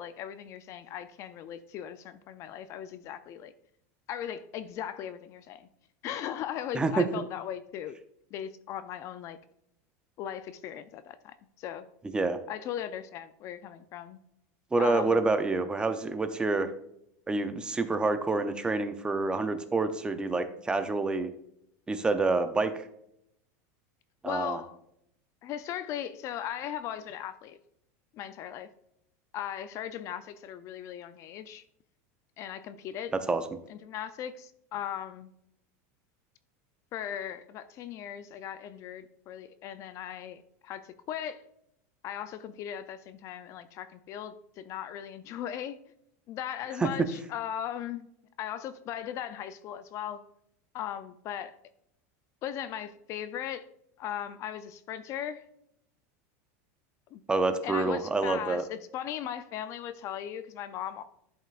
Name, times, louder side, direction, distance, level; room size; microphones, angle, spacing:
voice 1, 0.0-3.5 4.1-5.7 6.0-8.0 8.3-9.4 10.2-11.9 12.5-14.2 14.8-15.2 24.2-24.8 25.4-27.6 28.1-28.7 29.3-31.6 32.4-33.1 33.7-35.3 36.9-41.4 42.0-45.8 46.3-48.1 48.4-50.2 50.7-51.6 52.4-53.7 54.0-55.4 57.1-57.2 57.6-61.0, left 10 dB, 40° left, 0.5 m, -38 dB
voice 2, 6.7-7.1 12.1-12.4 14.7-16.7 17.3-21.3 21.9-22.8 24.2-24.6 33.3-33.6 46.8-46.9 57.3-58.6, right 3 dB, 10° right, 0.5 m, -27 dB
11.0 x 5.3 x 2.5 m
supercardioid pair, 150°, 8 cm